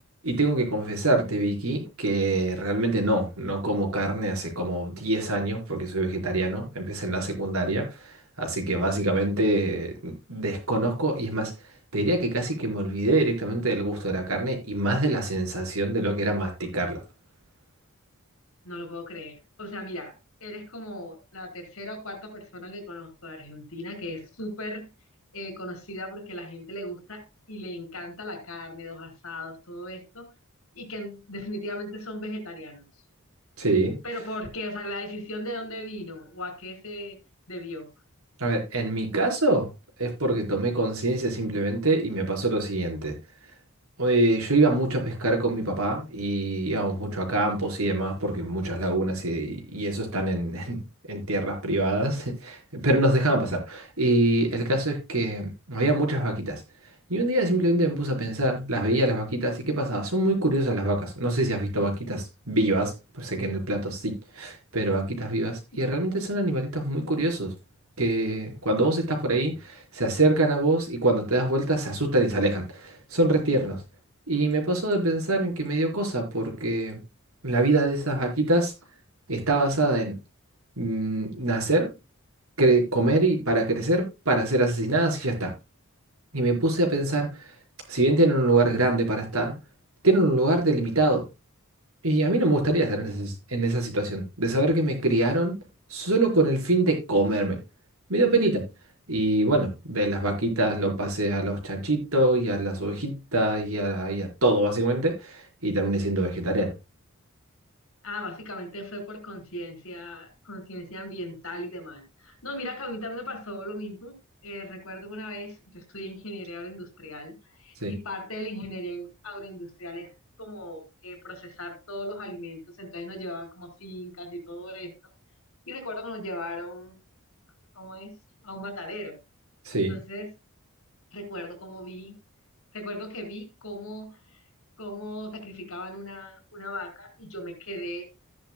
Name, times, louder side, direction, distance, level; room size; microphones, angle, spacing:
voice 1, 0.2-11.5 11.9-17.0 33.6-34.0 38.4-39.7 40.0-43.2 44.0-50.8 51.1-56.6 57.1-67.5 68.0-73.8 74.3-77.0 77.4-78.7 79.3-80.2 80.8-81.9 82.6-85.5 86.3-87.5 87.9-89.5 90.0-91.2 92.0-95.6 95.9-97.6 98.1-98.6 99.1-106.7 117.8-117.9 129.6-129.9, right 2 dB, 80° right, 4.8 m, -25 dB
voice 2, 18.6-24.9 25.3-30.3 30.7-32.8 34.0-37.2 37.5-37.9 108.0-114.2 114.4-120.1 120.4-124.9 125.7-127.0 127.7-128.1 128.4-129.2 129.9-130.3 131.1-132.2 132.7-134.2 134.8-138.1, left 1 dB, 70° left, 4.3 m, -37 dB
14.0 x 10.5 x 2.3 m
head